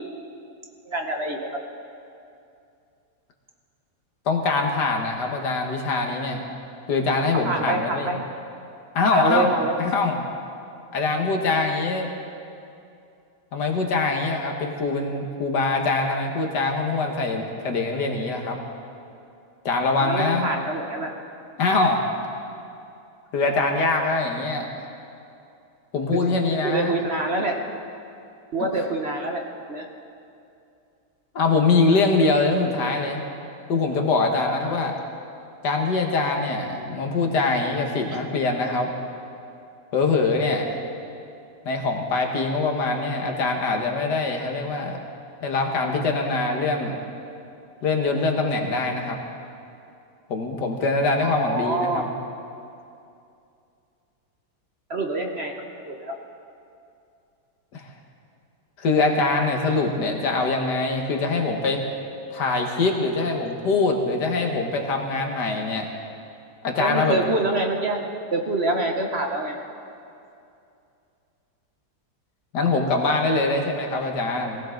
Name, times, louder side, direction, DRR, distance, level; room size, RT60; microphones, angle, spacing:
voice 1, 0.9-1.6 7.4-8.2 9.1-9.8 20.0-21.1 26.1-26.2 26.6-27.6 28.5-29.4 29.7-29.9 34.3-34.8 38.1-38.2 51.2-52.0 54.9-56.2 66.8-68.0 68.3-69.6, right 2 dB, 45° right, 3 dB, 1.0 m, -26 dB
voice 2, 4.3-6.5 6.9-8.1 9.0-10.2 10.9-12.1 13.5-18.6 19.7-20.5 21.6-22.0 23.3-24.7 25.9-26.9 28.6-28.8 31.4-33.2 33.7-35.0 35.6-38.9 39.9-40.8 41.7-45.0 45.4-47.0 47.8-49.2 50.3-52.1 57.7-57.9 58.8-61.8 62.3-65.9 66.6-67.2 72.5-74.6, left 3 dB, 75° left, 3 dB, 1.9 m, -23 dB
18.5 x 16.5 x 3.9 m, 2.6 s
omnidirectional pair, 1.8 m